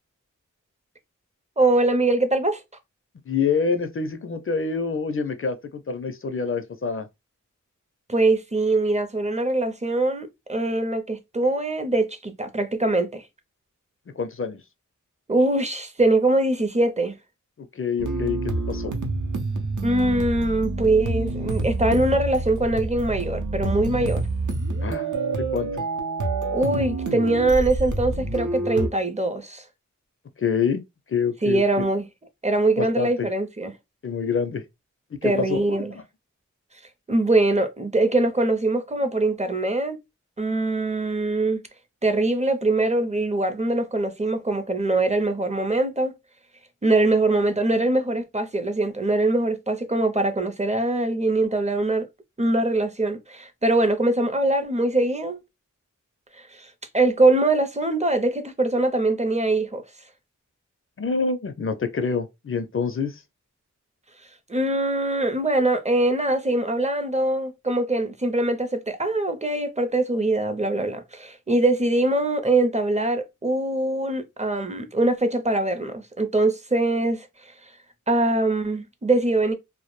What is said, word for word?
Hola Miguel, ¿qué tal vas? Bien, Stacy, ¿cómo te ha ido? Oye, me quedaste de contar una historia la vez pasada. Pues sí, mira, sobre una relación en la que estuve de chiquita, prácticamente. ¿De cuántos años? Uy, tenía como diecisiete. Ok, ok, ¿qué te pasó? Mm, pues mm, estaba en una relación con alguien mayor, pero muy mayor. ¿De cuánto? Uy, tenía en ese entonces creo que treinta y dos. Ok, ok, ok, Sí, era ok. muy, era muy grande la Bastante, diferencia. y muy grande. ¿Y qué pasó? Terrible. Bueno, de que nos conocimos como por internet. mm, Terrible. Primero, el lugar donde nos conocimos como que no era el mejor momento. No era el mejor momento, no era el mejor espacio, lo siento, no era el mejor espacio como para conocer a alguien y entablar una, una relación. Pero bueno, comenzamos a hablar muy seguido. El colmo del asunto es de que esta persona también tenía hijos. No te creo. ¿Y entonces? Mm, bueno, eh, nada, seguimos hablando, como que simplemente acepté, ah, ok, es parte de su vida, bla, bla, bla. Y decidimos entablar un, am, una fecha para vernos. Entonces, am, decidió venir.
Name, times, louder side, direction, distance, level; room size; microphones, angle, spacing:
voice 1, 1.6-2.6 8.1-13.2 15.3-17.1 19.8-24.2 26.5-29.6 31.4-32.0 32.4-33.7 35.2-35.9 37.1-40.0 40.4-41.6 42.0-46.1 46.8-52.1 52.4-55.4 56.4-59.8 64.5-77.3 78.1-79.5, right 2 dB, 20° right, 0.5 m, -22 dB
voice 2, 3.3-7.1 14.2-14.6 17.6-18.4 18.7-18.9 24.8-25.1 25.3-25.9 30.4-30.8 31.1-31.9 32.8-33.3 34.0-34.6 35.1-36.0 61.0-63.2, left 5 dB, 45° left, 0.4 m, -26 dB
sound 1, 18.0-28.9, right 3 dB, 70° right, 0.6 m, -27 dB
2.2 x 2.0 x 3.0 m
wide cardioid pair, 50°, 31 cm